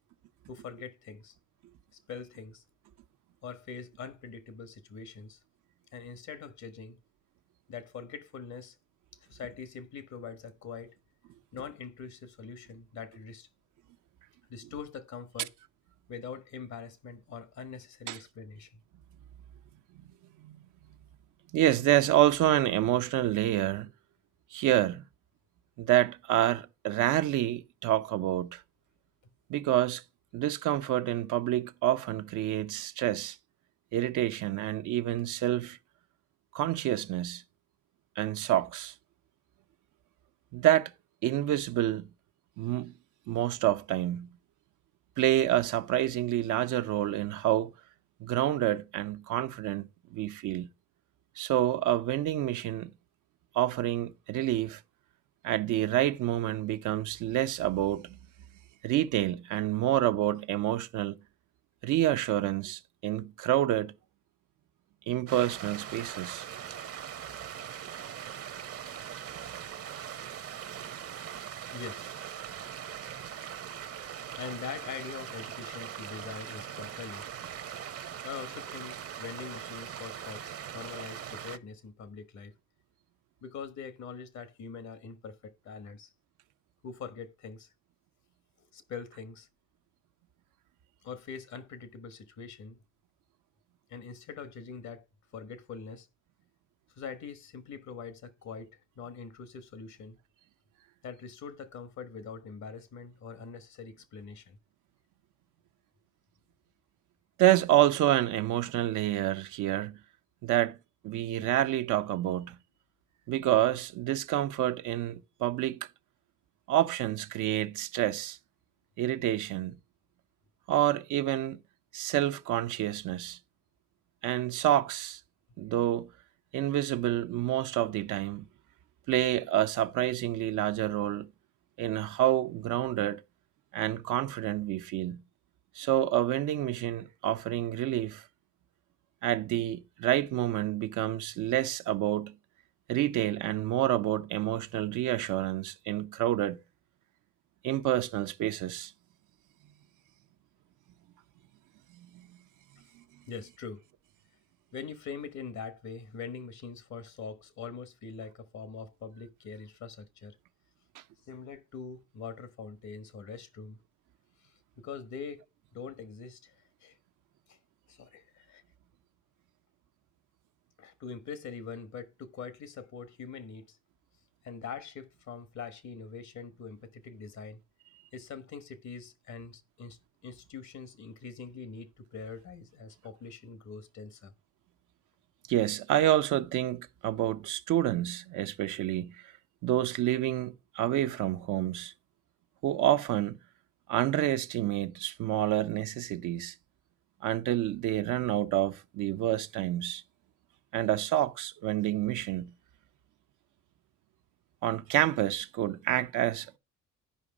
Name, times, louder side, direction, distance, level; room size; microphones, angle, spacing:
voice 1, 0.5-1.3 2.1-2.6 3.4-5.4 5.9-7.0 7.7-8.8 9.3-10.9 11.5-13.5 14.5-15.5 16.1-18.8 71.7-72.1 74.4-77.2 78.2-82.5 83.4-86.1 86.8-87.7 88.6-89.5 91.0-92.8 93.9-95.0 95.3-96.1 97.0-98.7 99.0-100.2 101.0-104.6 111.4-111.5 153.3-153.8 154.7-160.4 161.3-163.8 164.8-165.4 165.7-166.5 166.8-167.0 167.5-167.6 167.9-168.6 170.8-173.8 174.4-177.6 178.1-184.3, left 6 dB, 70° left, 1.4 m, -43 dB
voice 2, 21.5-23.9 24.5-25.0 25.8-28.6 29.5-30.0 30.3-33.4 33.9-35.8 36.5-37.4 38.2-38.9 40.5-40.9 41.2-42.1 42.6-42.9 43.3-44.3 45.2-47.7 48.2-50.7 51.4-52.9 53.5-54.8 55.4-58.2 58.8-61.2 61.8-63.9 65.1-66.5 107.4-110.0 110.4-110.8 111.0-112.6 113.3-115.8 116.7-118.4 119.0-119.8 120.7-121.6 121.9-123.4 124.2-125.2 125.6-126.1 126.5-128.4 129.1-131.3 131.8-133.2 133.7-135.2 135.8-138.2 139.2-142.4 142.9-146.6 147.6-148.9 152.1-152.2 185.5-189.1 189.6-191.9 192.6-193.4 193.9-196.5 197.2-200.0 200.7-202.5 204.6-206.6, right 13 dB, 80° right, 0.7 m, -28 dB
sound 1, 65.3-81.6, right 9 dB, 50° right, 0.8 m, -41 dB
11.5 x 5.2 x 4.9 m
cardioid pair, 90°, 30 cm